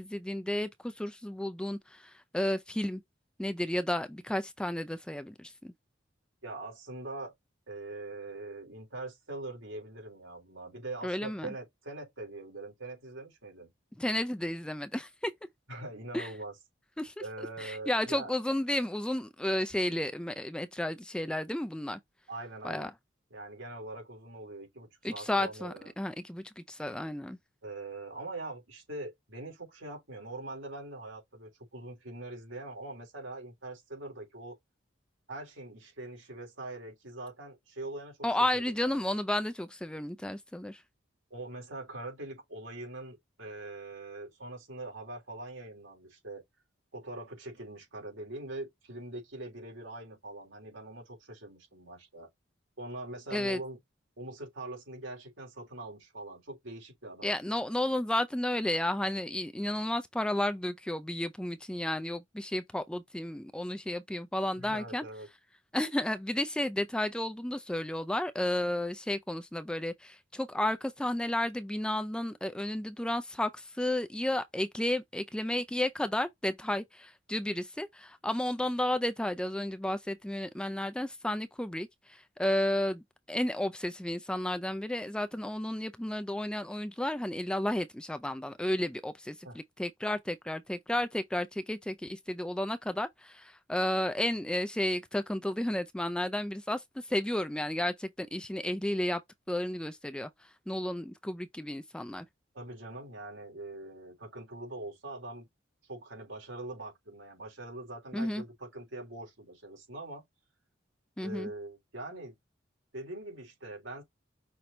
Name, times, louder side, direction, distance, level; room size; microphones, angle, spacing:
voice 1, 0.0-3.0 3.4-5.7 11.0-11.5 14.0-15.3 16.1-16.3 17.0-17.1 17.6-22.0 22.6-22.9 25.0-27.4 38.2-40.8 53.3-53.6 57.2-65.0 65.7-99.2 99.5-102.3 108.1-108.4 111.2-111.5, left 1 dB, 5° left, 0.3 m, -32 dB
voice 2, 6.4-7.3 7.7-13.7 15.7-16.5 17.2-18.3 22.3-22.9 23.3-25.9 27.6-34.6 35.3-38.2 38.5-39.0 41.3-46.4 46.9-52.3 52.8-53.8 54.2-57.7 64.6-65.3 89.4-89.6 102.5-105.5 105.9-110.2 111.2-112.4 112.9-114.0, right 2 dB, 85° right, 3.4 m, -43 dB
6.0 x 2.7 x 3.2 m
head